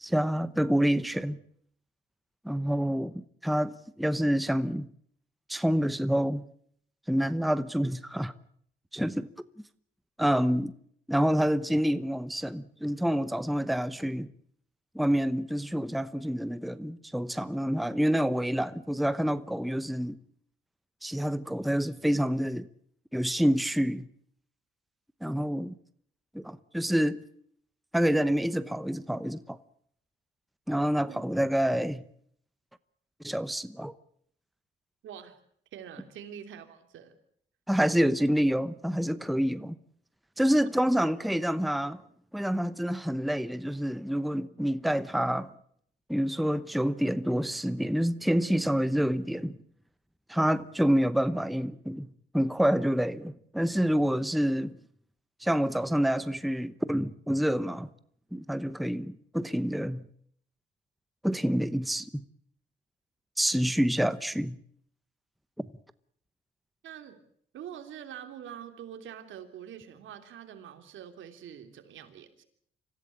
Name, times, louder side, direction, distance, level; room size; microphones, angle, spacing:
voice 1, 0.0-1.4 2.4-4.9 5.5-6.4 7.1-8.3 8.9-9.3 10.2-10.7 11.1-14.3 14.9-20.2 21.0-22.7 23.1-24.1 25.2-25.7 26.3-27.2 27.9-29.6 30.7-32.0 33.2-33.9 37.7-39.8 40.4-42.0 42.3-45.5 46.1-49.6 50.3-52.1 52.3-54.7 55.4-57.9 58.3-60.0 61.2-62.2 63.4-64.6, equal, ahead, 0.9 m, -27 dB
voice 2, 35.0-35.4 35.7-37.2 66.8-67.2 67.5-72.4, right 9 dB, 75° right, 3.2 m, -45 dB
25.5 x 15.5 x 8.7 m
cardioid pair, 90°, 20 cm